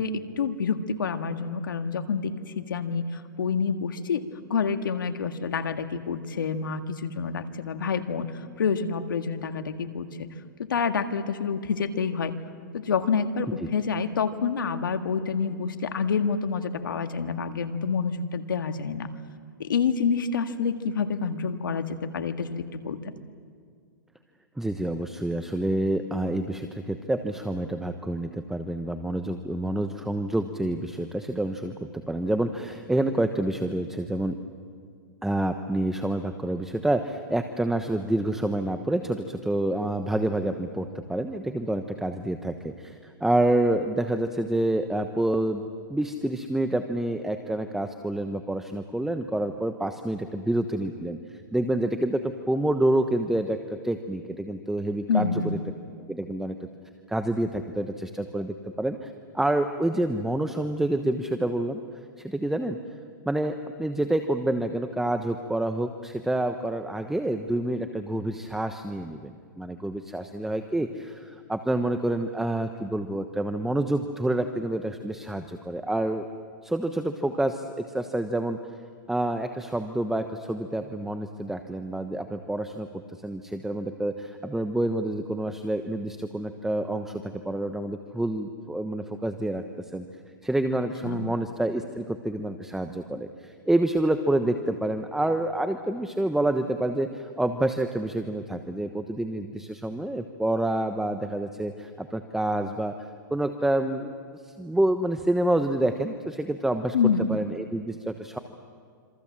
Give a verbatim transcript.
একটু বিরক্তিকর আমার জন্য। কারণ যখন দেখছি যে আমি বই নিয়ে বসছি, ঘরের কেউ না কেউ আসলে ডাকাডাকি করছে, মা কিছুর জন্য ডাকছে বা ভাই-বোন প্রয়োজনে অপ্রয়োজনে ডাকাডাকি করছে। তো তারা ডাকলে তো আসলে উঠে যেতেই হয়। তো যখন একবার জি, উঠে যাই তখন না আবার বইটা নিয়ে বসলে আগের মতো মজাটা পাওয়া যায় না বা আগের মতো মনোযোগটা দেওয়া যায় না। এই জিনিসটা আসলে কিভাবে কন্ট্রোল করা যেতে পারে এটা যদি একটু বলতেন? জি, জি, অবশ্যই। আসলে আ এই বিষয়টার ক্ষেত্রে আপনি সময়টা ভাগ করে নিতে পারবেন বা মনোযোগ মনোসংযোগ যে এই বিষয়টা সেটা অনুসরণ করতে পারেন। যেমন এখানে কয়েকটা বিষয় রয়েছে। যেমন আ আপনি সময় ভাগ করার বিষয়টা একটানা আসলে দীর্ঘ সময় না পড়ে ছোট, ছোট আ ভাগে, ভাগে আপনি পড়তে পারেন। এটা কিন্তু অনেকটা কাজ দিয়ে থাকে। আর দেখা যাচ্ছে যে আ প বিশ থেকে ত্রিশ মিনিট আপনি একটানা কাজ করলেন বা পড়াশোনা করলেন, করার পরে পাঁচ মিনিট একটা বিরতি নিলেন। দেখবেন যে এটা কিন্তু একটা পোমোডোরো কিন্তু এটা একটা টেকনিক। এটা কিন্তু হেভি হুম, হুম। কার্যকরী একটা টেকনিক। এটা কিন্তু অনেকটা কাজে দিয়ে থাকে। তো এটা চেষ্টা করে দেখতে পারেন। আর ওই যে মনোসংযোগের যে বিষয়টা বললাম, সেটা কি জানেন? মানে আপনি যেটাই করবেন না কেন, কাজ হোক, পড়া হোক, সেটা করার আগে দুই মিনিট একটা গভীর শ্বাস নিয়ে নিবেন। মানে গভীর শ্বাস নিলে হয় কি? আপনার মনে করেন আ কি বলবো? একটা মানে মনোযোগ ধরে রাখতে কিন্তু এটা বেশ সাহায্য করে। আর ছোট, ছোট ফোকাস এক্সারসাইজ যেমন আ একটা শব্দ বা একটা ছবিতে আপনি মনে ডাকলেন বা যে আপনি পড়াশোনা করতেছেন সেটার মধ্যে একটা আপনার বইয়ের মধ্যে যদি কোনো আসলে নির্দিষ্ট কোনো একটা অংশ থাকে পড়ার ওটার মধ্যে ফুল ফ মানে ফোকাস দিয়ে রাখতেছেন। সেটা কিন্তু অনেক সময় আচ্ছা। মনটা স্থির করতে কিন্তু অনেকটা সাহায্য করে। এই বিষয়গুলো করে দেখতে পারেন। আর আরেকটা বিষয় বলা যেতে পারে যে অভ্যাসের একটা বিষয় কিন্তু থাকে যে প্রতিদিন নির্দিষ্ট সময়ে পড়া বা দেখা যাচ্ছে আপনার কাজ বা কোনো একটা উম স ব মানে সিনেমাও যদি দেখেন তো সেক্ষেত্রে অভ্যাস হুম, করতে হুম। পারেন এই নির্দিষ্ট একটা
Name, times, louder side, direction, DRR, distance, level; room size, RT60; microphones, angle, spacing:
voice 1, 0.0-4.2 4.5-8.3 8.6-10.1 10.6-12.3 12.7-19.1 19.6-23.0 55.1-55.6 91.0-91.3 106.9-107.3, left 6 dB, 85° left, 8 dB, 1.9 m, -27 dB
voice 2, 24.6-34.4 35.2-51.2 51.5-55.6 56.1-56.6 57.1-61.8 62.2-62.8 63.2-76.3 76.6-78.6 79.1-90.0 90.4-102.9 103.3-104.2 104.4-107.0 107.3-108.4, right 1 dB, 5° right, 7 dB, 1.1 m, -28 dB
27.0 x 26.0 x 7.6 m, 2.1 s
hypercardioid pair, 125°, 11 cm